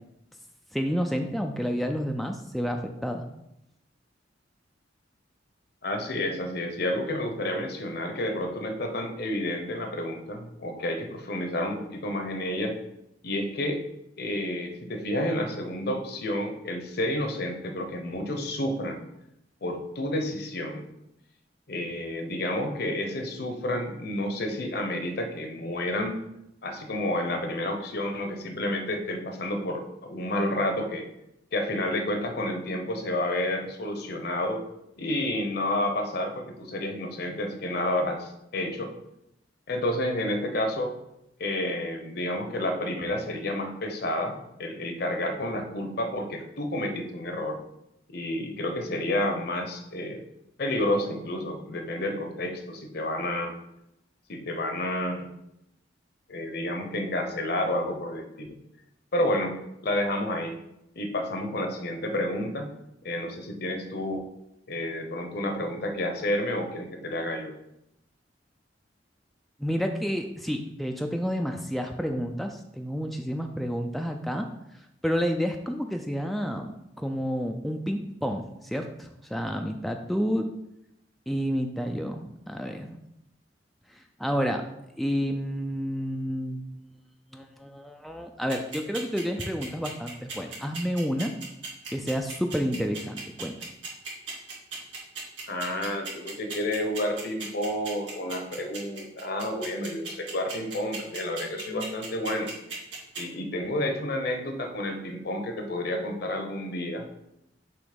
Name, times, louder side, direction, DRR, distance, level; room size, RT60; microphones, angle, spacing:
voice 1, 0.7-3.2 69.6-74.5 75.0-80.5 81.3-83.0 83.9-84.6 85.0-86.6 87.3-91.3 91.9-93.6, equal, ahead, 4 dB, 0.3 m, -30 dB
voice 2, 5.8-12.8 13.2-13.8 14.2-19.0 19.6-20.9 21.7-26.2 26.6-31.1 31.5-34.6 35.0-38.9 39.7-40.9 41.4-44.3 44.6-47.6 48.1-50.2 50.6-53.6 54.3-55.3 56.3-58.5 59.1-59.5 59.8-60.6 61.0-62.7 63.0-64.2 64.7-67.5 95.5-102.5 103.2-107.1, left 1 dB, 60° left, 5 dB, 0.9 m, -30 dB
sound 1, 88.5-103.2, right 5 dB, 75° right, 2.4 m, -37 dB
6.8 x 3.1 x 5.1 m, 0.84 s
head